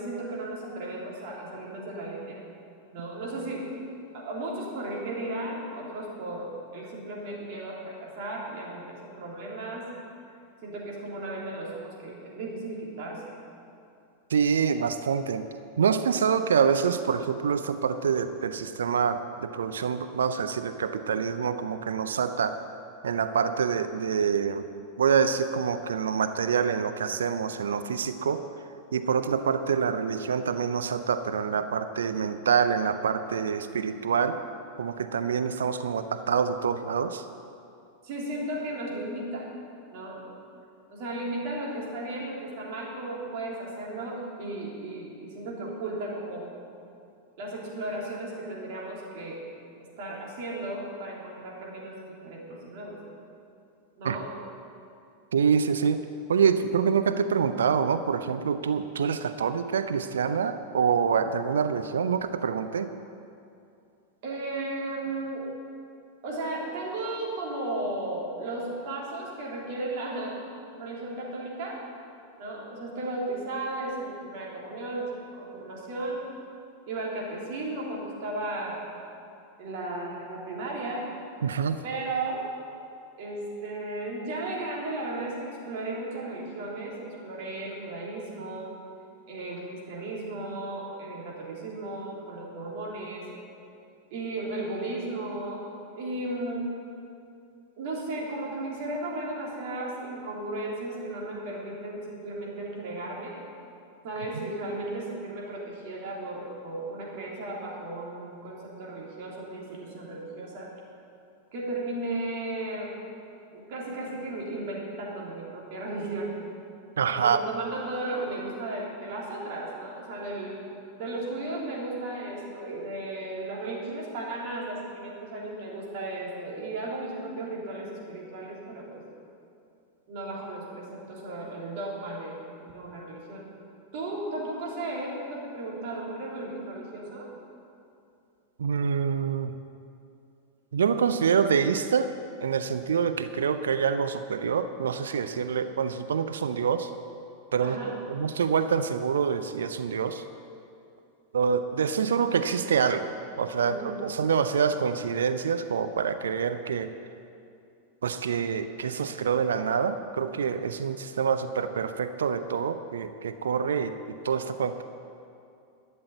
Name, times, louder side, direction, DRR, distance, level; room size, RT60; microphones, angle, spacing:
voice 1, 0.0-2.4 2.9-3.7 4.1-9.9 10.6-13.3 38.0-39.5 39.9-40.3 40.9-46.5 47.4-49.4 50.0-52.0 52.2-53.0 54.0-54.3 64.2-65.5 66.2-70.4 70.7-71.8 72.4-76.3 76.9-78.9 79.6-81.0 81.8-82.4 83.2-88.7 89.3-93.4 94.1-95.6 95.9-96.7 97.8-103.4 104.0-110.7 111.5-113.1 113.5-116.3 117.1-129.0 130.1-133.5 133.9-137.3 147.6-148.0 153.6-154.0, right 2 dB, 50° right, -3 dB, 3.2 m, -35 dB
voice 2, 14.3-15.4 15.8-22.6 23.0-24.6 25.0-28.4 28.9-34.4 34.8-37.2 54.0-54.2 55.3-56.0 56.3-62.9 81.4-81.8 117.0-117.4 138.6-139.5 140.7-142.1 142.4-146.9 147.5-147.8 148.1-150.2 151.3-153.1 153.4-156.9 158.0-163.9 164.2-164.8, right 6 dB, 65° right, 10 dB, 0.5 m, -26 dB
12.5 x 7.7 x 8.0 m, 2.5 s
figure-of-eight pair, 90°, 0 cm